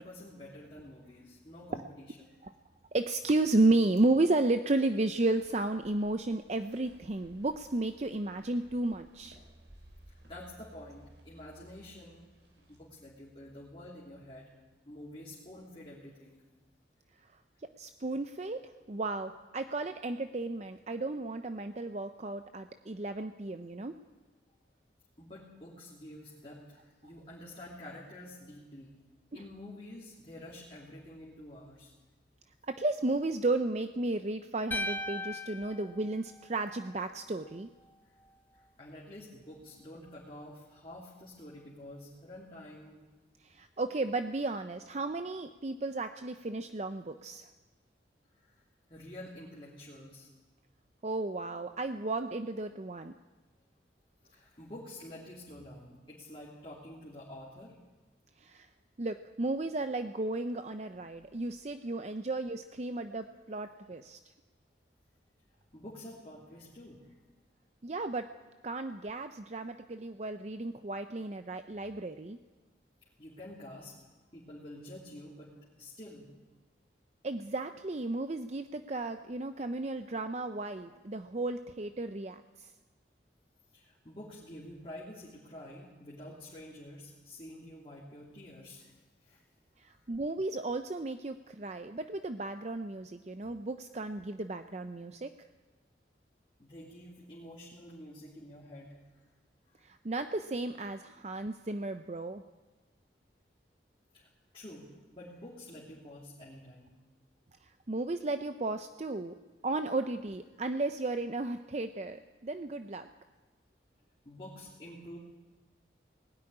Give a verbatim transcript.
percent better than movies. No competition. Excuse me, movies are literally visual, sound, emotion, everything. Books make you imagine too much. That's the point. Imagination. Books let you build the world in your head. Movies spoon feed everything. Yeah, spoon feed? Wow, I call it entertainment. I don't want a mental workout at eleven p m, you know? But books gives depth. You understand characters deeply. In movies, they rush everything into hours. At least movies don't make me read five hundred pages to know the villain's tragic backstory. And at least books don't cut off half the story because runtime. Okay, but be honest, how many people's actually finish long books? Real intellectuals. Oh wow, I walked into that one. Books let you slow down. It's like talking to the author. Look, movies are like going on a ride. You sit, you enjoy, you scream at the plot twist. Books have plot twists too. Yeah, but can't gaps dramatically while reading quietly in a ri- library. You can gasp, people will judge you, but still, Exactly, movies give the ca- you know communal drama vibe. The whole theater reacts. books give you privacy to cry without strangers seeing you wipe your tears. Movies also make you cry, but with the background music. You know, books can't give the background music. They give emotional music in your head. Not the same as Hans Zimmer, bro. True, but books let you pause anytime. Movies let you pause too on O T T unless you're in a theater. Then good luck. Books improve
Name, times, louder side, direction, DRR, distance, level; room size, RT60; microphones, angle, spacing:
voice 1, 0.0-2.4 10.1-12.3 12.6-14.5 14.8-16.4 25.2-29.0 29.3-31.9 38.0-38.1 38.5-43.0 48.4-48.6 48.9-50.3 54.3-57.7 65.7-67.1 73.2-75.5 75.8-76.3 83.7-88.9 89.2-89.4 89.8-90.0 96.6-99.2 99.7-99.8 104.1-104.3 104.5-106.9 114.2-115.2, left 1 dB, 30° left, -6 dB, 3.2 m, -48 dB
voice 2, 2.9-9.4 17.8-18.6 18.9-23.9 29.3-29.4 32.7-37.7 43.4-47.5 51.0-53.1 58.4-58.7 59.0-64.2 67.8-68.3 68.6-72.4 77.2-82.7 89.8-95.3 99.8-102.4 107.6-109.3 109.6-113.1, right 2 dB, 40° right, 8 dB, 0.6 m, -33 dB
sound 1, 3.8-12.8, equal, 80° right, 5.1 m, -62 dB
sound 2, 34.7-37.0, left 1 dB, 10° left, 1.0 m, -38 dB
20.0 x 13.5 x 9.9 m, 1.2 s
head